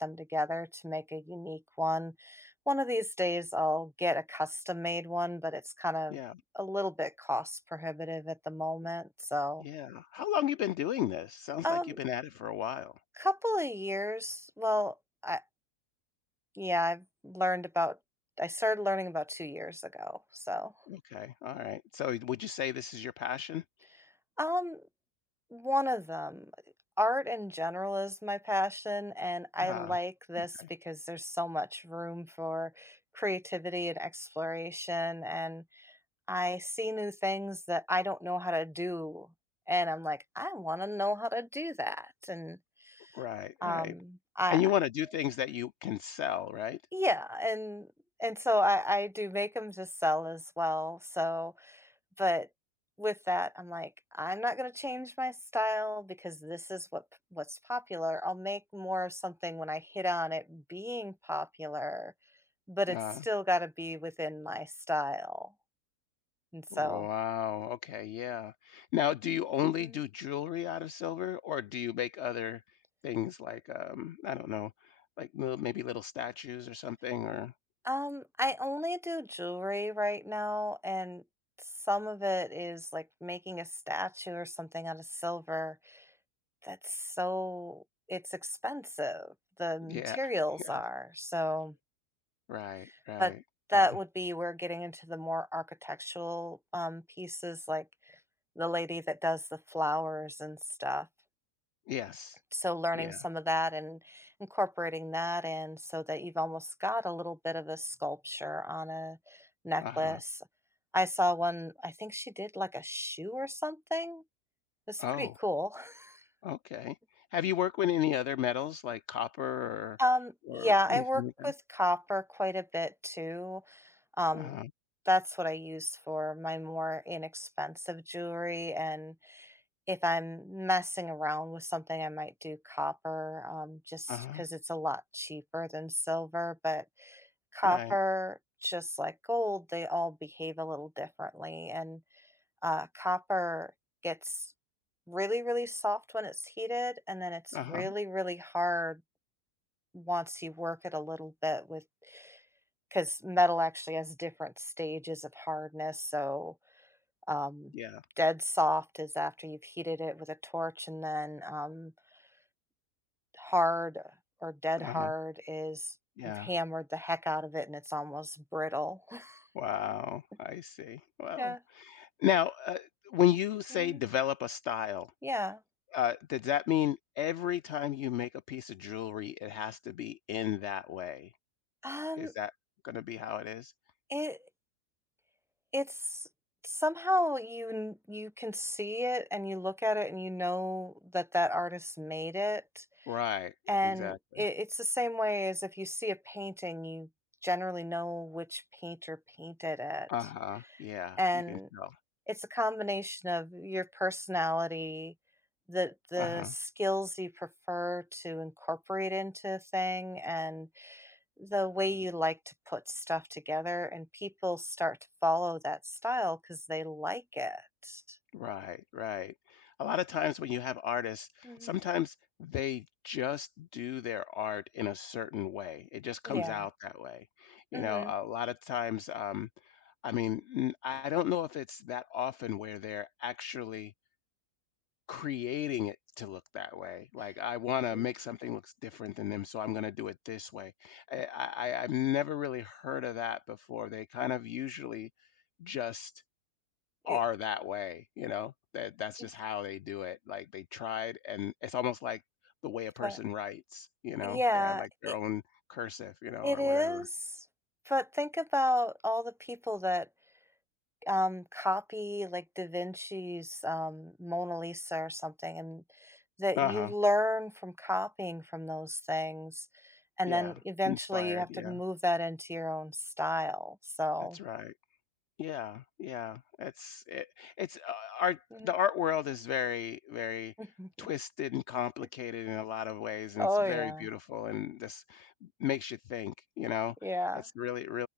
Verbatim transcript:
them together to make a unique one. One of these days, I'll get a custom-made one, but it's kind of Yeah. a little bit cost prohibitive at the moment, so Yeah. How long you been doing this? Sounds like you've Um, been at it for a while. couple of years. Well, I yeah, I've learned about I started learning about two years ago, so Okay, alright. So would you say this is your passion? Um, one of them. Art in general is my passion, and I Ah, like this okay. because there's so much room for creativity and exploration, and I see new things that I don't know how to do, and I'm like, "I wanna know how to do that," and, Right, right. um, I And you wanna do things that you can sell, right? Yeah, and and so I I do make 'em to sell as well, so but with that, I'm like, "I'm not gonna change my style because this is what p what's popular. I'll make more of something when I hit on it being popular, but it's Uh still gotta be within my style." And so Wow, okay, yeah. Now, do you only do jewelry out of silver, or do you make other things like, um, I don't know, like, little maybe little statues or something, or Um, I only do jewelry right now, and some of it is, like, making a statue or something out of silver. That's so it's expensive, the Yeah, materials yeah. are, so Right, but right, that uh would be we're getting into the more architectural, um, pieces, like the lady that does the flowers and stuff. Yes. So learning Yeah. some of that and incorporating that in so that you've almost got a little bit of a sculpture on a Uh-huh. necklace. I saw one I think she did, like, a shoe or something. It's pretty Oh. cool. Okay. Have you worked with any other metals like copper or Um, or yeah, I anything work like that? with copper quite a bit too. Um, Uh-huh. that's what I use for my more inexpensive jewelry, and if I'm messing around with something, I might do copper, um, just Uh-huh. 'cause it's a lot cheaper than silver, but Right. copper, just like gold, they all behave a little differently, and, uh, copper gets really, really soft when it's heated, and then it's Uh-huh. really, really hard once you work it a little bit with 'cause metal actually has different stages of hardness, so, um, Yeah. dead soft is after you've heated it with a torch, and then, um hard or dead Uh-huh. hard is you've Yeah. hammered the heck out of it, and it's almost brittle. Wow, I see. Well, Yeah. now, uh, when you say Mhm. develop a style, Yeah. uh, does that mean every time you make a piece of jewelry, it has to be in that way? Is Um that gonna be how it is? It it's somehow you n you can see it, and you look at it, and you know that that artist made it, Right, and exactly. it it's the same way as if you see a painting, you generally know which painter painted it, Uh-huh, yeah, you can and tell. it's a combination of your personality, the the Uh-huh. skills you prefer to incorporate into a thing, and the way you like to put stuff together, and people start to follow that style 'cause they like it. Right, right. A lotta times when you have artists, Mhm. sometimes they just do their art in a certain way, it just comes Yeah. out that way. You know, Mhm. a lotta times, um, I mean, n I don't know if it's that often where they're actually creating it to look that way, like, "I wanna make something looks different than them, so I'm gonna do it this way." Eh, I I I've never really heard of that before, they kind of usually just It are that way, you know? That that's just how they do it, like, they tried and it's almost like the way a But person writes, you know? They have, Yeah, like, their it own cursive, you know, It or whatever. is, but think about all the people that, um, copy, like, Da Vinci's, um, Mona Lisa or something, and that you Uh-huh. learn from copying from those things, and then Yeah, eventually you inspired, have to yeah. move that into your own style, That's so right. Yeah, yeah, it's it it's, uh, art the Mhm. art world is very, very twisted and complicated in a lot of ways, and it's Oh, very yeah. beautiful and just makes you think, you know? Yeah. It's really, real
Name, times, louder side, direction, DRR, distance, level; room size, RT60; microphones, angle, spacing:
voice 1, 0.0-6.2 6.5-9.7 11.6-12.0 13.2-14.9 15.2-15.4 16.5-18.0 18.4-20.7 24.4-24.8 25.5-26.5 27.0-36.0 36.3-39.3 39.7-43.2 43.6-44.6 46.9-47.9 48.2-51.9 52.2-52.5 53.0-57.0 57.3-62.1 62.7-65.5 66.5-67.1 77.8-81.2 81.9-86.1 86.6-87.8 88.1-89.3 89.6-91.7 93.2-93.3 93.7-98.2 98.6-101.1 102.5-110.3 110.9-114.2 114.9-116.2 120.0-124.6 125.0-129.6 129.9-137.3 137.5-142.0 142.6-143.7 144.0-144.5 145.1-149.0 149.9-152.4 152.9-156.5 157.3-157.7 158.2-161.9 163.3-164.1 164.4-165.9 166.3-169.4 171.4-171.6 173.8-174.0 175.2-175.6 181.8-182.3 184.1-184.4 185.7-186.3 186.6-193.1 193.7-197.1 197.4-200.1 201.2-201.7 202.3-205.1 205.7-206.5 206.8-212.4 212.7-218.2 221.5-221.7 226.3-226.6 227.7-228.1 237.9-238.0 247.1-247.2 253.0-253.2 254.2-255.1 256.4-257.4 257.8-260.1 261.0-274.4 280.6-281.1 283.4-284.1 287.0-287.5, left 1 dB, ahead, 1.3 m, -33 dB
voice 2, 9.6-12.9 20.9-23.6 29.6-29.9 30.6-30.7 43.1-43.9 44.5-46.8 62.9-63.2 66.7-72.6 73.0-77.5 89.9-90.3 90.6-90.8 92.5-93.4 93.7-93.8 101.9-102.4 102.9-103.2 109.8-110.2 115.0-115.3 116.4-120.0 120.5-121.5 124.3-124.7 134.1-134.4 137.6-137.9 147.5-147.9 157.7-158.0 164.8-165.1 166.2-166.5 169.5-175.1 175.9-181.3 182.2-182.5 182.8-183.7 193.1-193.5 193.8-194.2 200.1-201.2 201.5-202.0 206.2-206.5 218.3-222.1 222.4-233.9 235.1-245.1 245.6-246.1 247.1-252.2 252.6-255.4 255.7-257.0 266.6-266.9 270.2-270.5 270.9-271.8 274.3-274.7 275.4-280.7 281.0-288.1, left 11 dB, 80° left, 0.6 m, -34 dB
open air
omnidirectional pair, 1.7 m